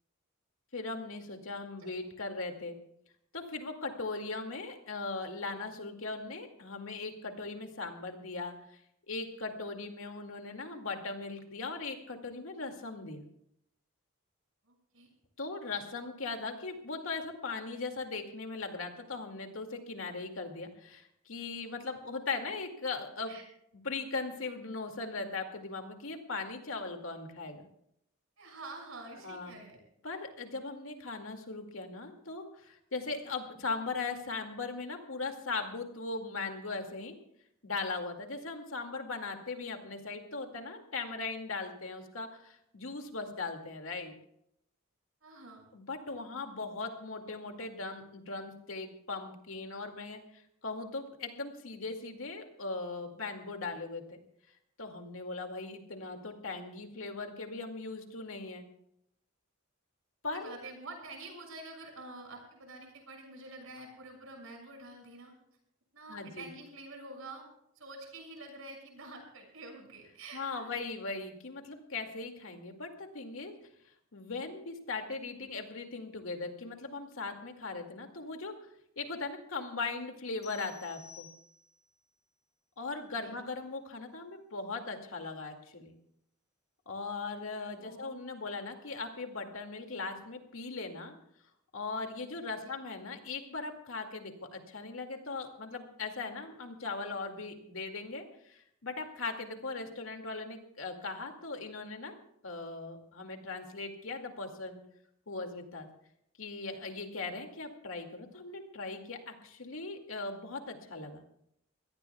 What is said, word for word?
फिर हमने सोचा हम वेट कर रहे थे, तो फिर वो कटोरियों में अ, लाना शुरू किया उनने। हमें एक कटोरी में सांभर दिया, एक कटोरी में उन्होंने ना बटर मिल्क दिया और एक कटोरी में रसम दिया। ओके। तो रसम क्या था कि वो तो ऐसा पानी जैसा देखने में लग रहा था, तो हमने तो उसे किनारे ही कर दिया कि मतलब होता है ना एक प्री कंसीव्ड नोशन रहता है आपके दिमाग में कि ये पानी चावल कौन खाएगा। हाँ, हाँ, ठीक हाँ, है। पर जब हमने खाना शुरू किया ना, तो जैसे अब सांभर आया, सांभर में ना पूरा साबुत वो मैंगो ऐसे ही डाला हुआ था। जैसे हम सांभर बनाते भी हैं अपने साइड तो होता है ना, टैमराइन डालते हैं, उसका जूस बस डालते हैं, राइट? हाँ, हाँ। बट वहाँ बहुत मोटे-मोटे ड्रम ड्रम स्टिक, पंपकिन और मैं कहूँ तो एकदम सीधे-सीधे अ, मैंगो डाले हुए थे। तो हमने बोला भाई इतना तो टैंगी फ्लेवर के भी हम यूज़्ड टू नहीं है। सही पर बात है, बहुत टैंगी हो जाएगा अगर अ, आपके बताने के अकॉर्डिंग मुझे लग रहा है पूरा-पूरा मैंगो डाल दिया। इतना हाँ जी। टैंगी फ्लेवर होगा, सोच के ही लग रहा है कि दाँत खट्टे होंगे। हाँ, वही, वही कि मतलब कैसे ही खाएँगे। But the thing is when we started eating everything together कि मतलब हम साथ में खा रहे थे ना, तो वो जो एक होता है ना कंबाइंड फ्लेवर आता है आपको, और जी। गरमा-गरम वो खाना था, हमें बहुत अच्छा लगा एक्चुअली। और अ, जैसा ओह! उन्होंने बोला ना कि आप ये बटर मिल्क लास्ट में पी लेना, और ये जो जी। रसम है ना एक बार आप खा के देखो, अच्छा नहीं लगे तो मतलब ऐसा है ना हम चावल और भी दे देंगे, बट आप खा के देखो। रेस्टोरेंट वालों ने अ, कहा तो इन्होंने ना अ, हमें ट्रांसलेट किया, the person who was with us, कि ये कह रहे हैं कि आप ट्राई करो। तो हमने ट्राई किया एक्चुअली, बहुत अच्छा लगा।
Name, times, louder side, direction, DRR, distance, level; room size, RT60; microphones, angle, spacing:
voice 1, 0.7-2.8 3.3-8.8 9.1-13.2 15.4-23.3 23.8-27.7 29.2-29.5 30.0-37.2 37.6-44.1 45.7-54.0 54.8-58.6 60.2-60.6 66.1-66.5 70.3-73.5 74.1-78.5 79.0-81.3 82.8-85.9 86.9-91.1 91.7-102.1 102.4-104.8 105.3-105.9 106.4-111.2, left 3 dB, 80° left, 4 dB, 2.3 m, -39 dB
voice 2, 14.7-15.1 23.3-23.4 28.4-29.8 45.2-45.7 60.3-65.3 65.9-67.4 67.8-70.7 83.2-83.3 87.8-88.2 92.6-92.7, right 2 dB, 80° right, 2 dB, 6.4 m, -47 dB
sound 1, 80.4-82.0, left 5 dB, 45° left, 4.5 m, -54 dB
24.5 x 17.5 x 2.3 m, 0.74 s
head